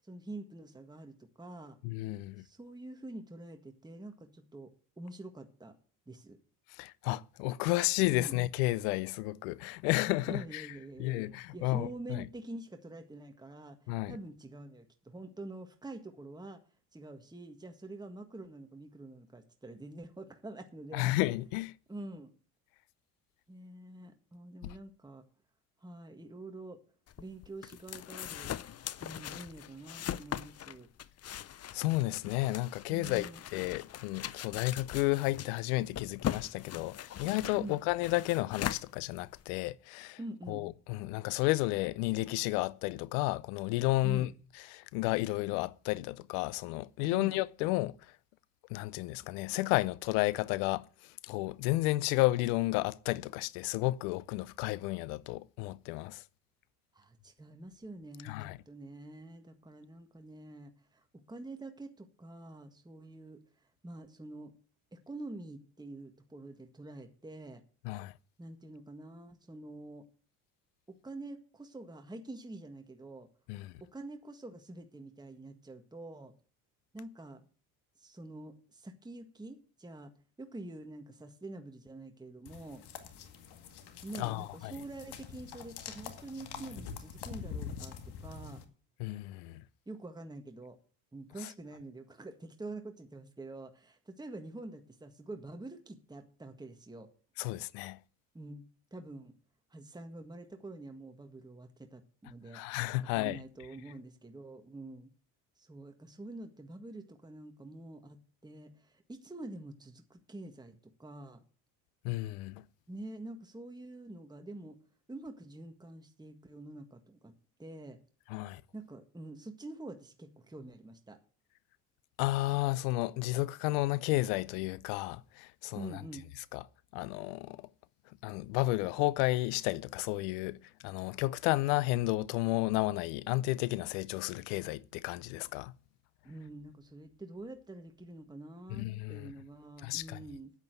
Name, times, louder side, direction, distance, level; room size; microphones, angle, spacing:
voice 1, 0.1-1.8 2.4-5.8 6.1-6.4 8.1-8.3 10.3-11.3 11.5-16.6 16.9-21.1 21.9-22.3 23.5-25.2 25.8-26.8 27.2-28.5 29.0-30.9 32.9-33.4 37.6-37.8 40.2-40.6 44.0-44.3 47.1-47.4 56.9-63.4 63.8-64.5 64.9-67.6 68.4-70.0 70.9-73.3 73.8-76.3 76.9-77.4 78.0-80.1 80.4-82.8 84.0-88.6 89.9-90.8 91.1-97.1 98.3-99.3 99.7-102.6 103.2-105.1 105.6-111.4 112.9-114.8 115.1-117.3 117.6-118.0 118.7-121.2 125.7-126.2 136.2-140.5, right 2 dB, 10° right, 1.7 m, -46 dB
voice 2, 1.8-2.4 6.7-10.7 11.0-12.3 13.9-14.2 20.9-21.7 24.6-24.7 31.7-40.2 40.5-44.3 44.7-48.0 48.7-56.2 58.2-58.6 67.8-68.1 73.5-73.8 84.2-84.7 89.0-89.6 97.4-98.0 102.5-103.4 112.0-112.6 118.3-118.6 122.2-126.0 126.5-126.6 126.9-127.7 128.2-135.7 138.7-139.3 139.8-140.2, left 19 dB, 85° left, 0.6 m, -32 dB
sound 1, 27.1-39.6, left 10 dB, 35° left, 0.6 m, -41 dB
sound 2, 82.5-88.6, left 6 dB, 65° left, 2.0 m, -45 dB
9.0 x 8.2 x 8.0 m
supercardioid pair, 80°, 43 cm